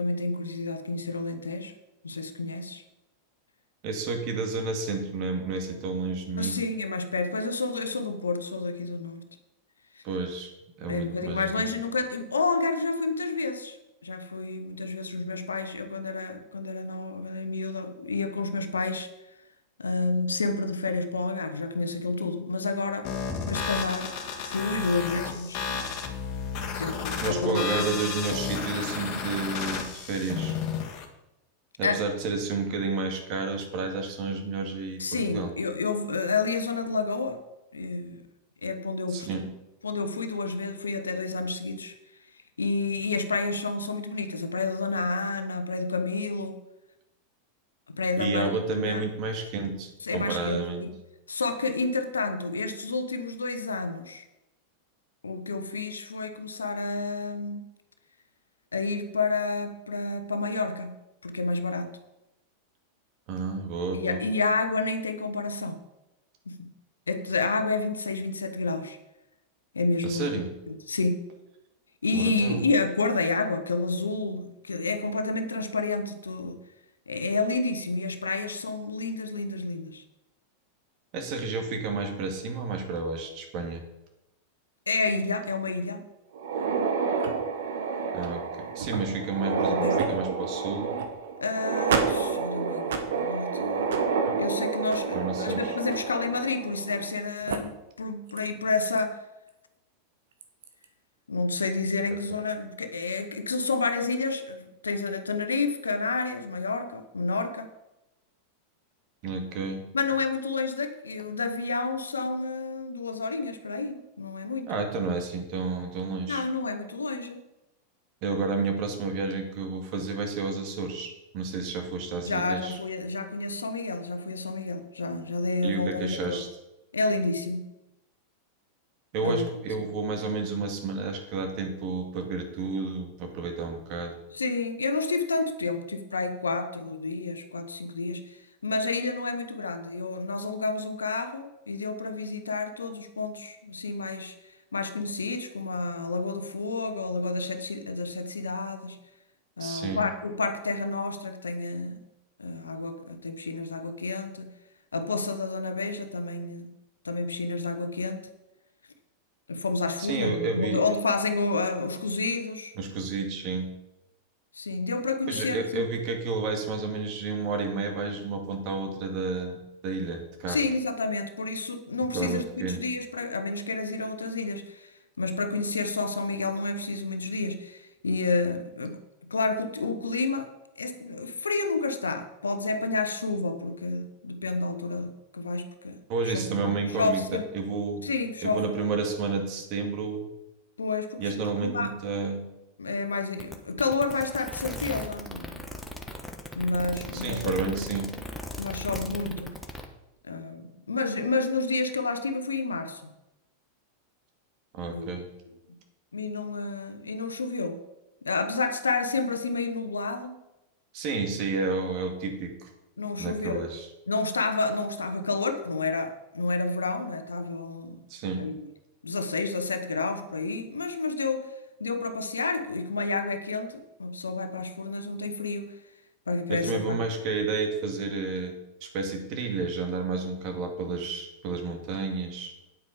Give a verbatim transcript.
Também tenho curiosidade de conhecer o Alentejo, não sei se conheces. Eu sou aqui da zona centro, não é, não é assim tão longe de Ah, mim. sim, é mais perto. Mas eu sou, do- eu sou do Porto, sou daqui do Norte. Pois, é É um muito bocadinho mais mais longe. longe. Eu nunca... Ao Algarve já fui muitas vezes. Já fui muitas vezes com os meus pais. Eu, quando era, quando era nova, quando era miúda, ia com os meus pais, hum, sempre de férias para o Algarve. Já conheço aquilo tudo. Mas agora, este ano, fui duas vezes. Mas para o Algarve é dos melhores sítios assim de, de férias. Apesar É, de ser assim um bocadinho mais caro, as praias acho que são as melhores aí de sim, Portugal. eu, eu, ali a zona de Lagoa eh, é para onde eu Sim. costumo, para onde eu fui duas vezes, fui até dois anos seguidos. E, e as praias são, são muito bonitas. A Praia da Dona Ana, a Praia do Camilo, a Praia da E a água também é Marinha, muito mais quente, é mais quente. comparadamente. Só que, entretanto, estes últimos dois anos, o que eu fiz foi começar a, a ir para, para, para Maiorca, porque é mais barato. Ah, boa, E a, boa. e a água nem tem comparação. É- A água é vinte e seis, vinte e sete graus. É A sério? mesmo. Sim. Boa, E, e então. a cor da água, aquele azul, que é completamente transparente. tu- é, é lindíssimo. E as praias são lindas, lindas, lindas. Essa região fica mais para cima ou mais para baixo de Espanha? É a ilha, é uma ilha. Ah, ok. Sim, mas fica mais, por exemplo, fica mais para o sul, Ah, eu sei que nós ou não às vezes sabes? fazemos escala em Madrid, por isso deve ser ah, por, por aí, por essa. Não sei dizer em que zona. Porque é, que são várias ilhas. Tens a Tenerife, Canárias, Maiorca, Menorca. Ok. Mas não é muito longe daqui. O de avião são ah, duas horinhas por aí. Não é muito. Ah, então não é assim tão, tão longe. Não, não é muito longe. Eu agora a minha próxima viagem que eu vou fazer vai ser aos Açores. Não sei se já foste às Já, já ilhas. fui, a- já conheço São Miguel, já fui a São Miguel. Já, já dei a E o que é volta que aí toda. achaste? É lindíssimo. Eu É acho que eu lindíssimo. vou mais ou menos uma semana, acho que dá tempo para ver tudo, para aproveitar um bocado. Sim, eu não estive tanto tempo, estive para aí quatro dias, quatro, cinco dias, mas a ilha não é muito grande. Eu, nós alugámos um carro e deu para visitar todos os pontos assim, mais, mais conhecidos, como a Lagoa do Fogo, a Lagoa das Sete, Ci- das Sete Cidades, ah, o Sim. Parque, o Parque Terra Nostra, que tem, eh, ah, água, tem piscinas de água quente, a Poça da Dona Beija, também, também piscinas de água quente. Fomos às Sim, fundas, eu, eu onde, onde vi fazem o- a- os cozidos. uns cozidos, sim. Sim, deu para Pois eu, conhecer. eu vi que aquilo vai-se mais ou menos em uma hora e meia, vais de uma ponta à outra da, da ilha, de Sim, carro. exatamente. Por isso não Aquilo é precisas de muito muitos pequeno. dias, para, a menos queiras ir a outras ilhas. Mas para conhecer só São Miguel não é preciso muitos dias. E eh, claro que o, o clima é, frio nunca está. Podes é apanhar chuva, porque depende da altura que vais, porque Pois isso também é chove, uma chove incógnita. sempre. Eu vou, Sim, eu vou na chove. primeira semana de setembro Pois, e porque este o normalmente clima muita. é mais. Calor vai estar de certeza, mas, Sim, espero bem que sim. mas chove muito. Ah, mas, mas nos dias que eu lá estive, eu fui em março. Ah, ok. E não, ah, e não choveu. Apesar de estar sempre assim meio nublado, Sim, isso aí é o, é o típico não choveu. naquelas. Não estava, não estava calor, porque não era, não era verão, né? Estava um, Sim. dezasseis, dezassete graus por aí, mas, mas deu, deu para passear e como a água é quente, uma pessoa vai para as furnas, não tem frio. Para quem Eu quer também vou mais com a ideia de fazer eh, espécie de trilhas, andar mais um bocado lá pelas, pelas montanhas.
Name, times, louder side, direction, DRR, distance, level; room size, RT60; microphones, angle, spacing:
voice 1, 0.0-1.7 2.0-2.8 6.4-9.3 10.0-10.1 10.9-13.8 14.0-19.1 19.8-23.1 23.5-24.1 24.4-25.9 26.8-28.0 31.8-32.0 35.0-37.4 37.7-38.2 38.6-39.5 39.8-41.9 42.6-46.6 47.9-48.5 48.8-49.1 50.0-50.9 51.3-54.2 55.2-57.7 58.7-61.0 61.2-61.9 63.9-65.8 66.5-66.7 67.1-69.0 69.7-71.2 72.0-76.6 77.1-80.0 84.9-86.1 89.5-90.0 91.4-94.0 94.4-99.2 101.3-107.7 109.9-114.7 116.3-117.4 122.2-126.5 126.9-127.6 129.2-129.5 129.8-129.9 134.3-138.4 138.6-144.3 144.7-149.0 149.6-152.0 152.4-154.5 154.9-156.7 157.0-158.2 159.5-162.7 164.5-165.8 170.5-174.9 175.2-180.5 180.8-186.0 186.2-187.4 188.0-188.8 190.8-191.3 191.6-191.9 192.8-195.7 196.5-197.9 198.6-199.5 200.2-203.0 204.9-205.1 205.7-205.8 206.1-207.8 208.2-210.4 213.0-213.6 214.1-218.0 218.3-218.5 219.0-221.5 221.8-225.7 226.3-226.9, left 3 dB, 75° left, 8 dB, 1.1 m, -30 dB
voice 2, 3.8-6.6 10.0-10.5 10.8-11.7 27.2-30.6 31.8-35.5 39.1-39.5 48.2-50.8 63.3-64.2 70.0-70.5 72.1-72.6 81.1-83.8 88.1-91.0 95.1-95.8 109.2-109.9 114.7-116.4 118.2-122.8 125.6-126.5 129.1-134.1 149.6-150.0 160.0-160.8 162.8-163.7 165.3-170.6 172.1-172.8 186.1-188.1 188.4-190.3 191.2-192.5 197.1-198.2 204.7-205.2 210.9-212.7 213.2-213.9 218.1-218.4 226.5-228.6 228.8-232.5, right 4 dB, 45° right, 4 dB, 2.2 m, -31 dB
sound 1, 23.0-31.0, left 5 dB, 40° left, 1.9 m, -32 dB
sound 2, 86.3-97.1 97.5-97.6 98.4-98.5 99.0-99.1 100.4-100.7, right 5 dB, 60° right, 1.4 m, -29 dB
sound 3, 193.4-199.8, left 1 dB, 5° left, 1.3 m, -38 dB
9.7 x 8.5 x 5.1 m, 0.92 s
figure-of-eight pair, 90°, 0 cm